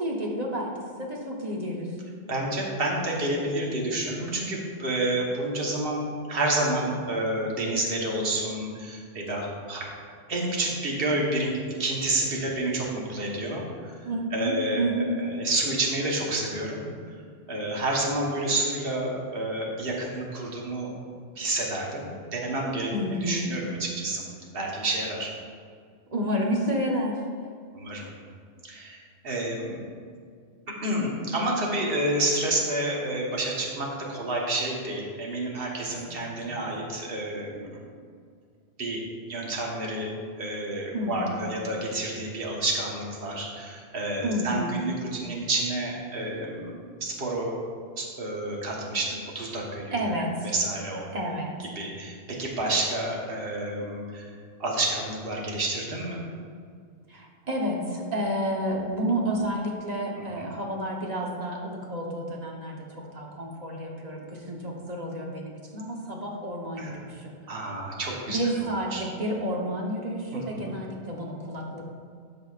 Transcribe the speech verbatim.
geliyor, belki size de çok iyi gelir. Bence ben de gelebilir diye düşünüyorum. Çünkü, eee, bunca zaman her zaman, eee, denizleri olsun ya da ha en küçük bir göl birikintisi bile beni çok mutlu ediyor. Hı hı. Hı Eee, hı. su içmeyi de çok seviyorum. Eee, her zaman böyle suyla, eee, bir yakınlık kurduğumu hissederdim. Denemem Hı gerektiğini hı. düşünüyorum açıkçası. Belki işe yarar. Umarım işe yarar. Umarım. Emm, ama tabii, eee, stresle, eee, başa çıkmak da kolay bir şey değil. Eminim herkesin kendine ait, emm, bir yöntemleri, eee, Hı hı. vardı ya da getirdiği bir alışkanlıklar. Eee, Hı sen hı. günlük rutinin içine, emm, sporu s ııı, katmıştın. otuz dakika yürüme Evet, vesaire o evet. gibi. Peki başka, emm, alışkanlıklar geliştirdin mi? Evet, eee, bunu özellikle, Hı eee, hı. havalar biraz daha ılık olduğu dönemlerde çok daha konforlu yapıyorum. Kışın çok zor oluyor benim için ama sabah orman yürüyüşü. A! Çok Bir güzel olur. saatlik bir orman Hı yürüyüşü ve hı. genellikle bunu kulaklık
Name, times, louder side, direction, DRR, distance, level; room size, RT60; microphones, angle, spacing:
voice 1, 0.0-2.0 14.0-15.1 22.9-23.5 26.1-27.2 36.0-36.8 40.9-41.4 44.2-44.7 49.9-50.5 51.1-51.5 57.1-67.3 68.3-71.9, equal, 35° right, -1 dB, 1.1 m, -30 dB
voice 2, 2.3-9.8 10.3-11.5 11.8-17.2 17.5-21.0 21.4-22.9 23.2-24.2 24.5-25.3 27.7-28.1 28.6-29.9 30.8-37.8 38.8-39.0 39.3-40.1 40.4-47.6 48.0-50.0 50.4-51.1 51.8-54.3 54.6-56.2 60.4-60.5 66.8-67.0 67.5-69.0 70.3-70.7, right 1 dB, 55° right, -2 dB, 1.4 m, -29 dB
13.0 x 5.0 x 2.5 m, 2.1 s
omnidirectional pair, 1.2 m